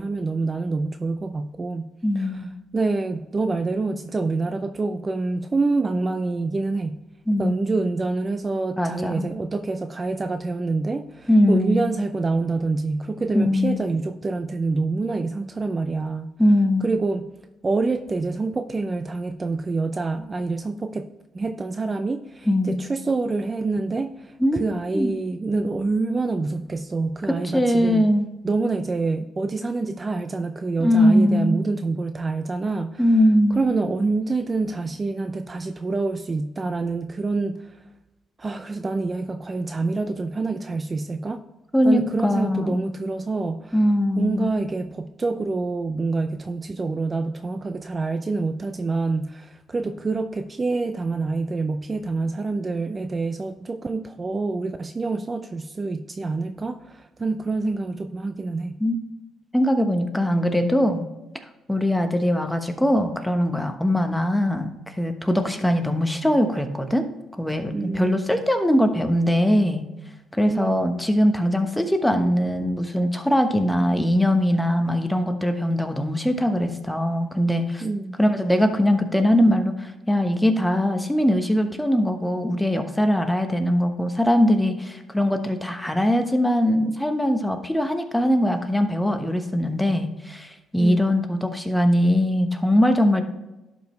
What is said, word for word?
하면 너무 나는 너무 좋을 것 같고. 음. 네, 너 말대로 진짜 우리나라가 조금 솜방망이이기는 해. 그러니까 음. 음주운전을 해서 자기가 맞아. 이제 어떻게 해서 가해자가 되었는데 뭐 일 년 음. 살고 나온다든지 그렇게 되면 음. 피해자 유족들한테는 너무나 이게 상처란 말이야. 음. 그리고 어릴 때 이제 성폭행을 당했던 그 여자 아이를 성폭행했던 사람이 이제 음. 출소를 했는데 그 음. 아이는 얼마나 무섭겠어. 그 아이가 지금 그치. 너무나 이제 어디 사는지 다 알잖아. 그 여자 아이에 대한 음. 모든 정보를 다 알잖아. 음. 그러면은 언제든 자신한테 다시 돌아올 수 있다라는 그런, 아, 그래서 나는 이 아이가 과연 잠이라도 좀 편하게 잘 수 있을까? 나는 그런 생각도 그러니까. 너무 들어서 음. 뭔가 이게 법적으로 뭔가 이게 정치적으로 나도 정확하게 잘 알지는 못하지만 그래도 그렇게 피해 당한 아이들, 뭐 피해 당한 사람들에 대해서 조금 더 우리가 신경을 써줄 수 있지 않을까? 나는 그런 생각을 조금 하기는 해. 음. 생각해보니까 안 그래도 우리 아들이 와가지고 그러는 거야. 엄마, 나 그 도덕 시간이 너무 싫어요. 그랬거든? 그 왜 별로 음, 쓸데없는 걸 배운대. 그래서 지금 당장 쓰지도 않는 무슨 철학이나 이념이나 막 이런 것들을 배운다고 너무 싫다 그랬어. 근데 음, 그러면서 내가 그냥 그때는 하는 말로, 야, 이게 다 시민 의식을 키우는 거고, 우리의 역사를 알아야 되는 거고, 사람들이 그런 것들을 다 알아야지만 살면서 필요하니까 하는 거야. 그냥 배워. 이랬었는데, 음, 이런 도덕 시간이 정말 정말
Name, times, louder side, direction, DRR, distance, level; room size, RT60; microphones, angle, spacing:
voice 1, 0.0-1.9 2.2-2.4 2.7-7.0 7.4-16.3 16.8-17.3 17.6-21.1 21.3-28.0 28.4-33.0 33.6-37.8 38.4-41.4 41.8-43.8 44.2-58.8 67.7-68.3 70.5-70.9 77.8-78.2 90.8-91.2, right 3 dB, 30° right, 8 dB, 0.5 m, -26 dB
voice 2, 2.0-2.5 7.3-7.6 8.8-9.3 11.3-11.8 13.3-13.8 16.4-16.9 22.5-22.8 24.4-24.6 24.9-25.1 27.3-28.3 30.8-31.6 33.0-33.6 41.7-42.9 43.7-44.5 58.8-59.0 59.5-61.1 61.7-64.7 65.0-67.1 67.4-69.8 70.4-77.8 78.2-93.2, equal, 5° left, 6 dB, 1.1 m, -21 dB
11.5 x 5.3 x 3.2 m, 0.99 s
cardioid pair, 90°, 0 cm